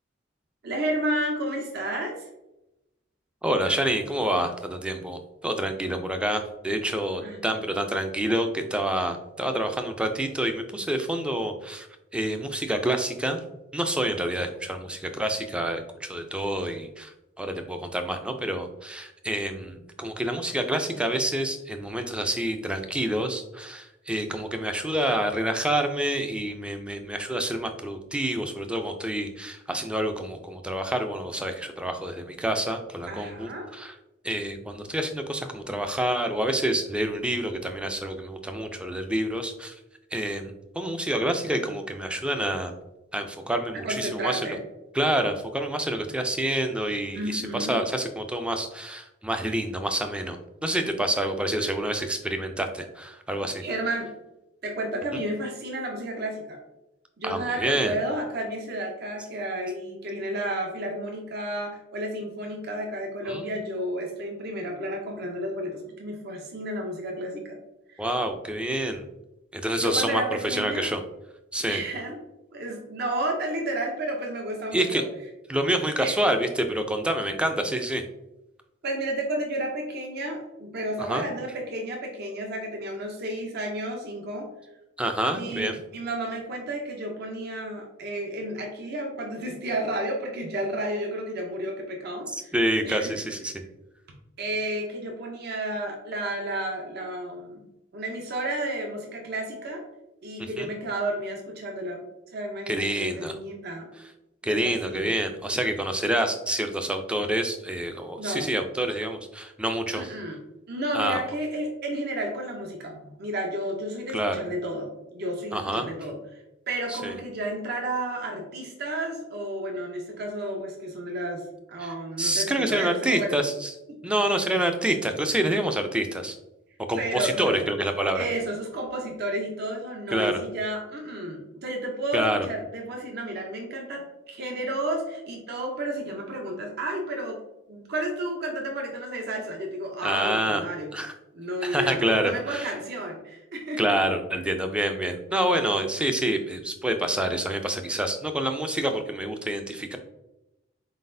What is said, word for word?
Hola Germán, ¿cómo estás? Hola, Yanni, ¿cómo va? Tanto tiempo. Todo tranquilo por acá. De hecho, tan pero tan tranquilo que estaba, estaba trabajando un ratito y me puse de fondo eh, música clásica. No soy en realidad de escuchar música clásica, escucho de todo y ahora te puedo contar más, ¿no? Pero em, como que la música clásica a veces en momentos así tranquilos, eh, como que me ayuda a relajarme y me, me- me ayuda a ser más productivo, sobre todo cuando estoy haciendo algo como, como trabajar. Bueno, vos sabés que yo trabajo desde mi casa con la compu. Ajá. Eh, cuando estoy haciendo cosas como trabajar o a veces leer un libro, que también es algo que me gusta mucho, leer libros, eh, pongo música clásica y como que me ayudan a, a enfocarme A muchísimo más en lo, concentrarte. claro, a enfocarme más en lo que estoy haciendo y, y se pasa, se Ujú. hace como todo más, más lindo, más ameno. No sé si te pasa algo parecido, si alguna vez experimentaste algo así. Germán, te cuento que a mí Ujú. me fascina la música clásica. Yo Ah, muy cada que bien. puedo, acá en mi ciudad, cada que hay, que viene la Filarmónica o la Sinfónica de acá de Colombia, yo estoy en primera plana comprando los boletos porque me fascina la música clásica. Wow, qué bien. Entonces Yo sos sos cuando más era profesional que pequeña, yo. Sí. pues no tan literal, pero pues me gusta Y es que mucho. lo mío es muy casual, ¿viste? Pero contame, me encanta, sí, sí. Pues mírate, cuando yo era pequeña, pero estamos Ajá, hablando de pequeña, pequeña, o sea, que tenía unos seis años, cinco, ajá, bien. mi, mi mamá me cuenta de que yo ponía eh, en, aquí eh, cuando existía radio, porque ya el radio yo creo que ya murió, qué pecado, Sí, casi, sí, sí, sí. eh, que yo ponía la, la, la, um, una emisora de música clásica y que yo Ujú. me quedaba dormida escuchándola. O sea, Qué imagínate, lindo, pequeñita, qué me lindo, qué fascina. bien. O sea que conocerás ciertos autores, eh, o sí, sí, No. autores, digamos. No mucho. Mm-mm. No, Ah, mira que eh, en general con la música, mira, yo, yo soy de escuchar claro. de todo, yo soy de escuchar Ajá, de todo, pero como sí. que ya entrar a artistas, o bueno, en este caso, pues que son de las, um, no sé S- si Creo se que serán puede, se puede, artistas. No, no, serán artistas, creo sí, les digamos artistas. O pero, compositores, pero creo que es la palabra. eso, esos compositores y todo eso, no, ahí Claro, sí ya, mm-mm. O sea, yo te puedo claro. escuchar, te puedo decir, no, mira, a mí me encantan géneros y todo, pero si ya me preguntas, ay, pero, ¿cuál es tu cantante favorito, no sé, de salsa? Yo te digo, ay, pues Ah, dale, no idea, claro. pregúntame por canción. Claro, entiendo, bien, bien. No, bueno, sí, sí, es- puede pasar eso. A mí me pasa quizás, no con la música porque me gusta identificar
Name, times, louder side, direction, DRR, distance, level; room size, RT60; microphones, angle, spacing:
voice 1, 0.6-2.3 7.2-7.8 33.1-33.7 43.7-44.6 47.1-47.8 53.6-54.1 54.6-56.6 57.2-67.6 67.9-68.1 69.8-70.9 71.7-72.2 72.5-75.1 76.0-76.2 78.8-84.5 85.3-92.5 92.8-93.2 94.4-97.6 97.9-99.8 100.2-102.0 102.3-103.9 104.4-105.2 108.2-108.5 109.9-110.4 110.7-123.4 127.0-127.7 128.1-137.4 137.7-140.9 141.3-144.0, right 1 dB, 55° right, 1 dB, 0.7 m, -32 dB
voice 2, 3.4-11.9 12.1-13.4 13.7-33.9 34.2-39.7 40.1-42.7 43.1-44.4 44.9-50.4 50.6-53.6 57.2-57.9 63.3-63.5 68.0-69.0 69.5-71.0 71.5-71.8 74.7-75.0 75.5-78.0 81.1-81.3 85.0-85.8 92.3-93.5 100.6-100.7 102.7-103.4 104.4-110.1 110.9-111.2 114.1-114.4 115.5-115.9 116.9-117.2 121.8-121.9 122.2-123.7 124.0-126.4 126.9-128.3 130.1-130.4 132.1-132.5 140.0-140.6 140.9-141.1 141.6-142.7 143.8-150.0, right 1 dB, 5° right, 5 dB, 0.4 m, -27 dB
4.1 x 3.9 x 2.6 m, 0.93 s
head